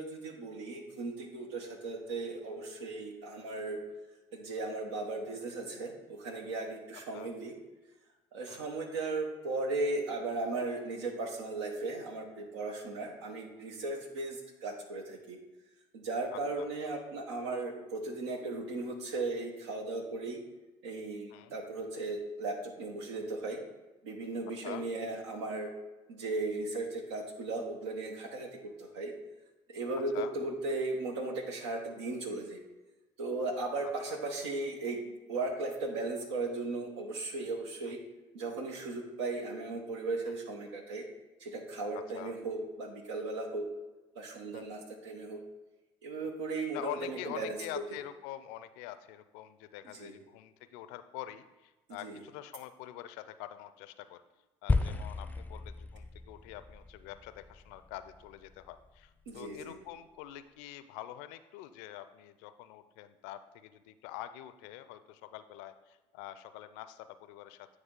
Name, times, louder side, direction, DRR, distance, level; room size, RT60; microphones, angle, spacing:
voice 1, 0.0-3.8 4.3-7.5 8.3-15.4 15.9-20.4 20.8-23.6 24.0-25.7 26.1-29.1 29.7-32.6 33.2-35.0 35.3-38.0 38.3-41.1 41.4-43.7 44.2-45.4 46.0-47.6 49.9-50.1 52.0-52.2 59.3-59.8, right 3 dB, 90° right, 4 dB, 0.8 m, -36 dB
voice 2, 16.3-16.7 21.3-21.5 24.6-24.8 30.1-30.3 34.1-34.2 37.9-38.0 40.3-40.4 42.1-42.3 44.5-44.7 46.7-54.2 54.6-67.7, left 13 dB, 75° left, 12 dB, 0.4 m, -45 dB
sound 1, 54.7-59.1, left 3 dB, 10° left, 0.4 m, -35 dB
9.3 x 3.1 x 3.7 m, 1.1 s
hypercardioid pair, 60°, 14 cm